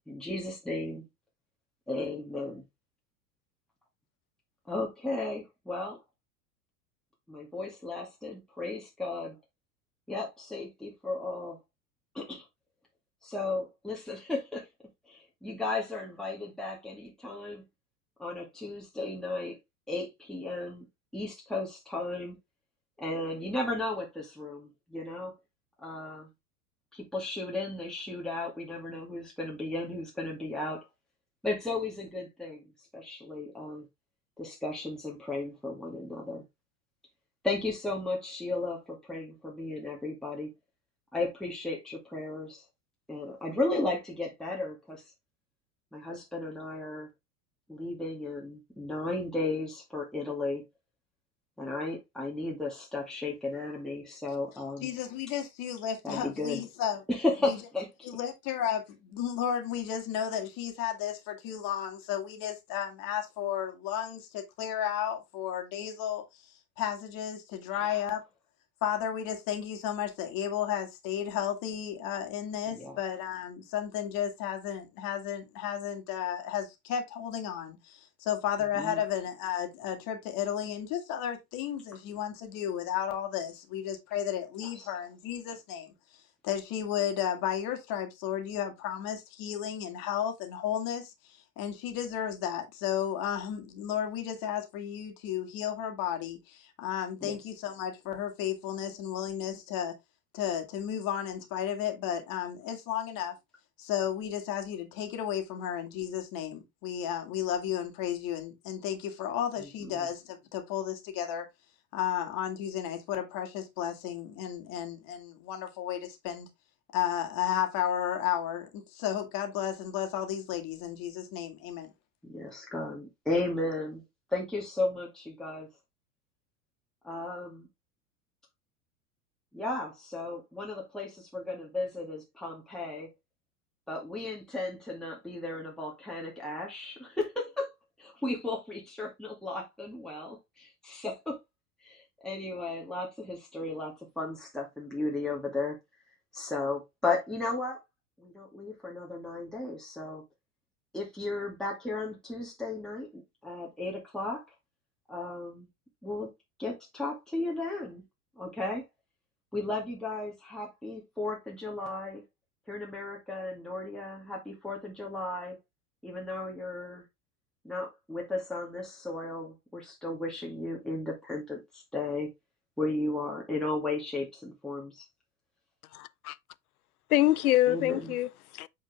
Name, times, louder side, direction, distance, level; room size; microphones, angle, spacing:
voice 1, 0.1-1.0 1.9-2.6 4.7-6.0 7.3-9.4 10.1-11.6 12.1-12.5 13.2-14.7 15.1-17.6 18.2-19.6 19.9-20.8 21.1-22.4 23.0-25.3 25.8-26.3 26.9-30.8 31.4-32.7 32.9-33.8 34.4-36.4 37.4-40.5 41.1-42.6 43.1-45.0 45.9-47.1 47.7-50.6 51.6-54.9 56.0-56.6 57.1-58.1 67.8-68.0 72.7-73.0 78.7-79.0 84.8-84.9 97.2-97.3 109.9-110.1 122.2-124.0 124.3-125.7 127.0-127.7 129.5-133.1 133.9-137.7 138.0-141.4 141.8-145.8 146.3-147.8 148.2-150.2 150.9-154.4 155.1-155.7 156.0-156.3 156.6-158.0 158.4-158.8 159.5-162.2 162.7-165.6 166.0-167.0 167.6-172.3 172.8-175.0 177.7-178.1, left 2 dB, ahead, 2.3 m, -35 dB
voice 2, 54.8-57.0 57.4-57.6 58.0-66.2 66.8-68.2 68.8-85.9 86.4-100.0 100.3-103.3 103.8-111.5 111.9-116.5 116.9-121.9, left 10 dB, 45° left, 2.3 m, -33 dB
voice 3, 175.9-176.4 177.1-178.7, left 15 dB, 70° left, 0.6 m, -26 dB
8.6 x 4.5 x 3.4 m
figure-of-eight pair, 85°, 47 cm